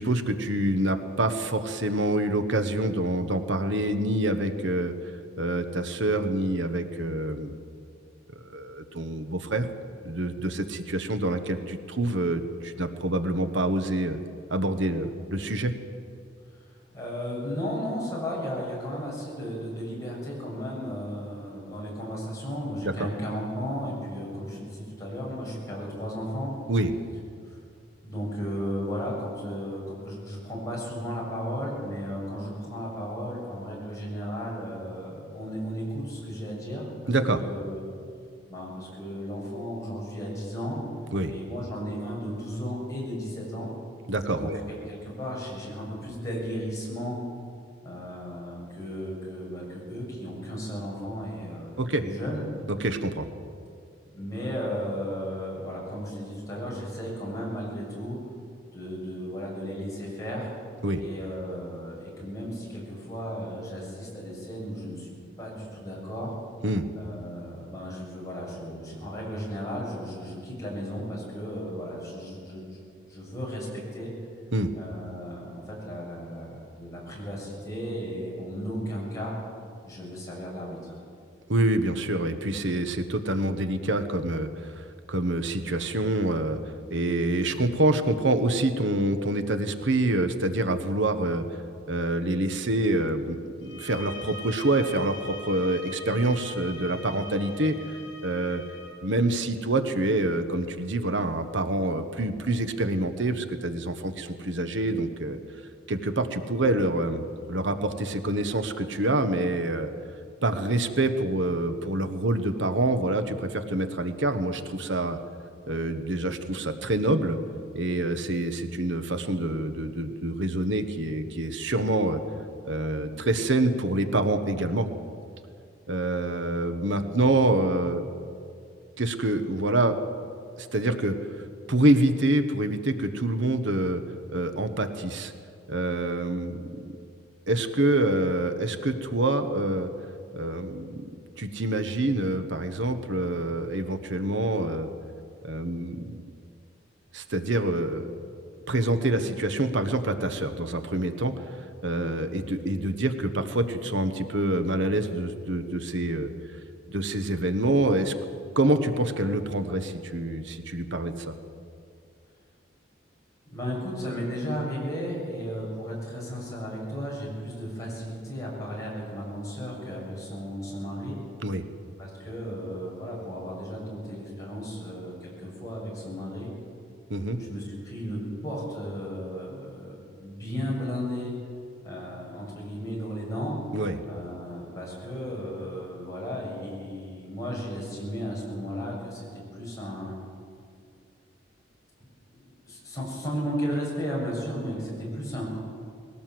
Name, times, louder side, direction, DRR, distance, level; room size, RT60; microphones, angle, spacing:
voice 1, 0.0-4.9 5.4-7.5 8.5-9.7 10.0-14.2 14.5-15.7 22.8-22.9 26.7-26.9 37.1-37.4 41.1-41.3 44.1-44.6 51.8-52.0 52.7-53.3 60.8-61.0 66.6-66.9 74.5-74.7 81.5-91.6 91.9-98.6 99.0-105.4 105.9-109.9 110.4-115.2 115.7-117.4 117.7-122.2 122.6-124.9 125.9-128.1 129.0-130.0 130.6-134.0 134.3-135.3 135.7-137.0 137.5-139.9 140.3-141.1 141.4-144.9 145.4-146.2 147.1-148.1 148.7-151.6 151.8-156.3 156.9-158.1 158.6-161.3 171.4-171.7 177.1-177.4 183.7-184.0, right 1 dB, 85° right, 8 dB, 1.3 m, -26 dB
voice 2, 16.9-26.5 27.5-27.6 28.0-37.9 38.5-40.8 41.3-43.7 44.3-47.2 47.8-52.5 54.1-58.2 58.7-60.5 61.0-66.3 67.0-72.8 73.1-74.1 74.7-79.3 79.8-80.9 163.5-171.2 172.0-176.5 177.4-181.3 181.8-183.6 184.1-190.1 192.0-195.6, equal, 20° left, -4 dB, 7.3 m, -34 dB
sound 1, 93.6-99.0, left 1 dB, 70° left, 4.5 m, -42 dB
21.0 x 17.5 x 7.7 m, 2.3 s
head